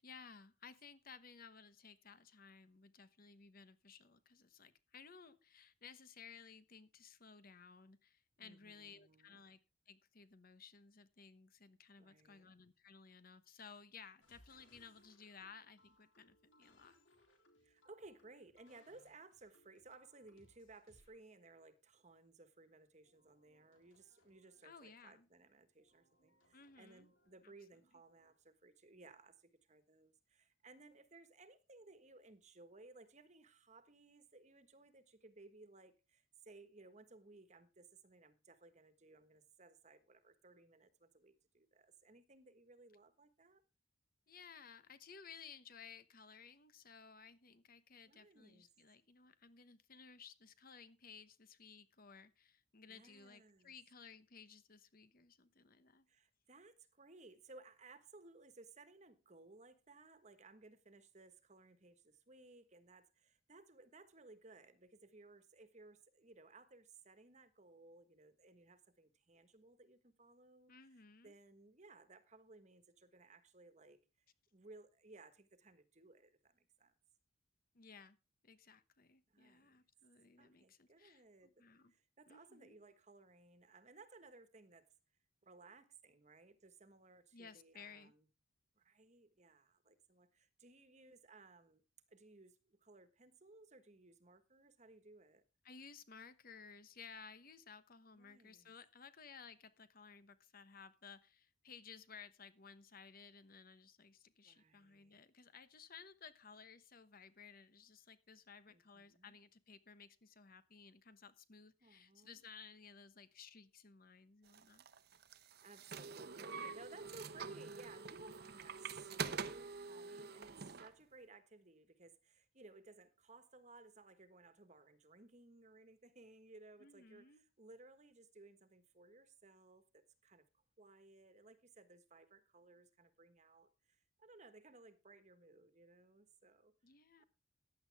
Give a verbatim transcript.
Yeah, I think that being able to take that time would definitely be beneficial because it's like I don't necessarily think to slow down and really kind of Mhm. like think through the motions of things and kind of what's going Right. on internally enough. So, yeah, definitely being able to do that I think would benefit me a lot. Okay, great. And yeah, those apps are free. So obviously the YouTube app is free and there are like tons of free meditations on there. You just you just search Oh, like five yeah. minute meditation or something. And Mhm. then the breathe and Absolutely. calm apps are free too. Yeah, so you could try those. And then if there's anything that you enjoy, like do you have any hobbies that you enjoy that you could maybe like say, you know, once a week, I'm this is something I'm definitely going to do. I'm going to set aside whatever thirty minutes once a week to do this. Anything that you really love like that? Yeah, I do really enjoy coloring, so I think I could definitely just be Nice. like, you know what, I'm gonna finish this coloring page this week, or I'm gonna do like three Yes. coloring pages this week, or something like that. That's great. So, a absolutely. So, setting a goal like that, like I'm going to finish this coloring page this week, and that's that's re- that's really good because if you're s- if you're s- you know out there setting that goal, you know, and you have something tangible that you can follow, Mm-hmm. then yeah, that probably means that you're going to actually like real yeah take the time to do it if that makes sense. Yeah, exactly. Yeah, Nice. absolutely. That makes Okay, sense. good. Wow. That's awesome that Mm-hmm. you like coloring. Um, and that's another thing that's relaxing, right? So similar to Yes, the very. um right? Yeah, like similar. Do you use um do you use colored pencils or do you use markers? How do you do it? I use markers. Yeah, I use alcohol markers. So lu- Nice. luckily, I like get the coloring books that have the pages where it's like one sided, and then I just like stick a sheet behind it Right. because I just find that the color is so vibrant. And it's just like those vibrant colors. Mhm. Adding it to paper makes me so happy, and it comes out smooth. So there's Aw. not any of those like streaks and lines and whatnot. Absolutely. No, that's so great. Yeah, people find that so calming and it's such a great activity because, you know, it doesn't cost a lot. It's not like you're going out to a bar and drinking or anything, you know. It's like you're Mm-hmm. literally just doing something for yourself that's kind of quiet. And like you said, those vibrant colors kind of bring out, I don't know, they kind of like brighten your mood, you know? So Yeah.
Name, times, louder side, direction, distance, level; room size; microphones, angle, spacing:
voice 1, 0.0-9.6 9.9-16.9 24.6-25.3 26.5-27.1 27.4-27.5 27.9-28.0 44.3-56.1 70.7-71.3 77.7-78.2 78.4-81.9 82.3-82.8 87.3-88.1 95.6-114.8 126.8-127.4 136.8-137.2, left 6 dB, 45° left, 1.0 m, -58 dB
voice 2, 8.4-9.4 12.0-12.4 17.6-43.6 48.0-48.7 52.9-53.7 56.1-74.0 74.5-76.9 79.3-79.8 80.4-81.6 81.9-84.9 85.4-88.2 88.7-91.8 92.1-95.4 98.1-98.7 104.4-105.2 108.7-109.4 111.8-112.4 115.4-136.7 137.2-137.3, right 3 dB, 35° right, 1.4 m, -61 dB
sound 1, 14.2-21.2 23.1-24.7 25.8-27.5 28.1-28.3, left 1 dB, 70° left, 3.4 m, -72 dB
sound 2, 114.5-120.9, right 5 dB, 50° right, 0.8 m, -46 dB
15.0 x 10.5 x 3.5 m
head